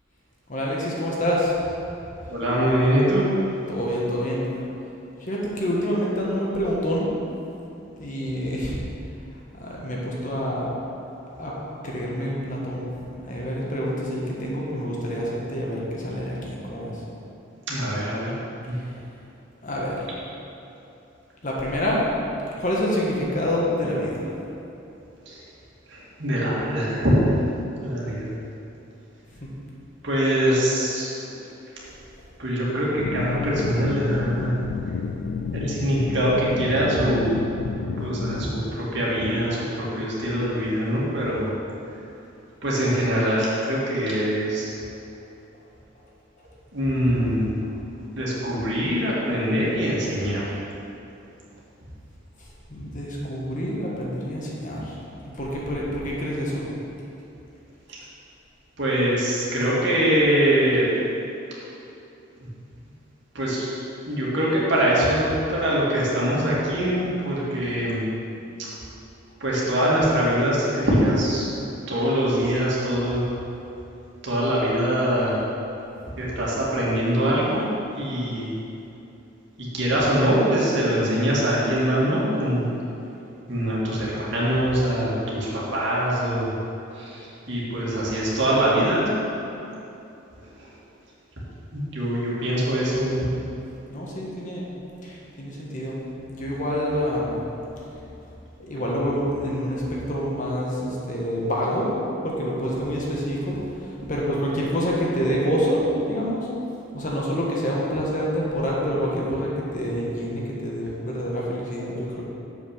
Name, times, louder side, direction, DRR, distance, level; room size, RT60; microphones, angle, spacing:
voice 1, 0.5-1.6 3.7-4.5 5.3-7.1 7.9-8.8 9.5-10.7 11.3-11.5 11.8-12.9 13.3-17.0 19.6-20.0 21.4-22.0 22.6-24.3 29.4-29.5 52.4-55.0 55.3-56.6 93.9-94.7 95.0-96.0 96.3-97.7 98.2-98.3 98.6-101.9 102.2-106.4 106.9-112.2, equal, 45° left, -4 dB, 1.6 m, -27 dB
voice 2, 2.3-3.7 17.7-18.8 25.3-25.4 25.9-27.5 27.8-28.4 30.0-31.5 32.4-34.9 35.5-37.4 38.0-41.5 41.9-42.0 42.6-44.8 46.7-47.5 48.0-50.6 57.9-58.0 58.8-60.9 62.4-62.5 63.3-63.8 64.1-68.0 69.4-71.5 71.9-73.3 74.2-75.4 76.2-78.6 79.6-82.7 83.5-86.6 86.9-89.1 90.4-90.8 91.7-93.3 96.5-96.6 110.9-111.0, equal, 65° right, -6 dB, 2.1 m, -23 dB
sound 1, 33.0-38.4, left 4 dB, 80° left, 0.4 m, -30 dB
7.2 x 5.9 x 5.8 m, 2.8 s
head